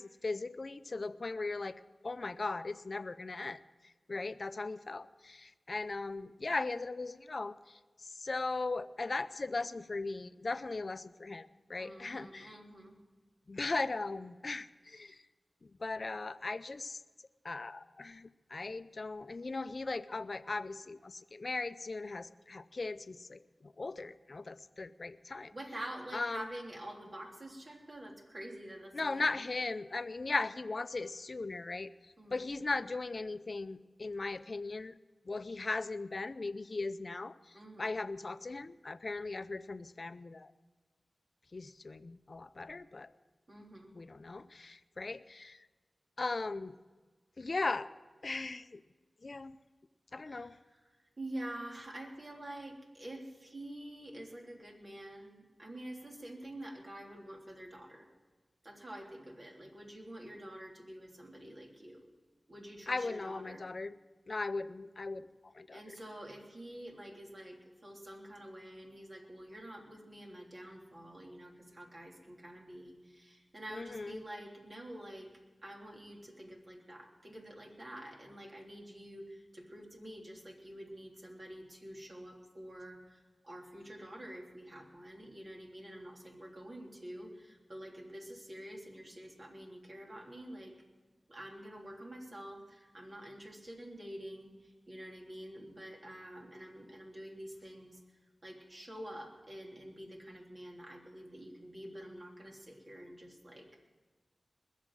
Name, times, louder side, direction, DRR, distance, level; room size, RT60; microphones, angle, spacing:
voice 1, 0.0-3.6 4.1-12.6 13.5-15.2 15.8-17.0 17.4-25.5 26.1-26.4 28.9-31.9 32.3-34.9 35.3-40.5 41.5-43.1 43.9-45.7 46.2-46.8 47.4-47.9 48.2-48.8 49.2-49.6 50.1-50.6 62.9-64.0 64.3-65.3 65.5-66.0 73.7-74.2, left 3 dB, 60° left, 13 dB, 0.6 m, -38 dB
voice 2, 11.8-13.0 25.5-29.3 32.2-32.4 37.5-37.9 43.5-43.9 50.2-58.1 58.6-62.0 62.5-63.7 65.7-75.3 75.6-90.7 91.3-103.7, right 1 dB, 50° right, 0 dB, 3.3 m, -47 dB
21.0 x 7.4 x 7.5 m, 1.3 s
cardioid pair, 45°, 0 cm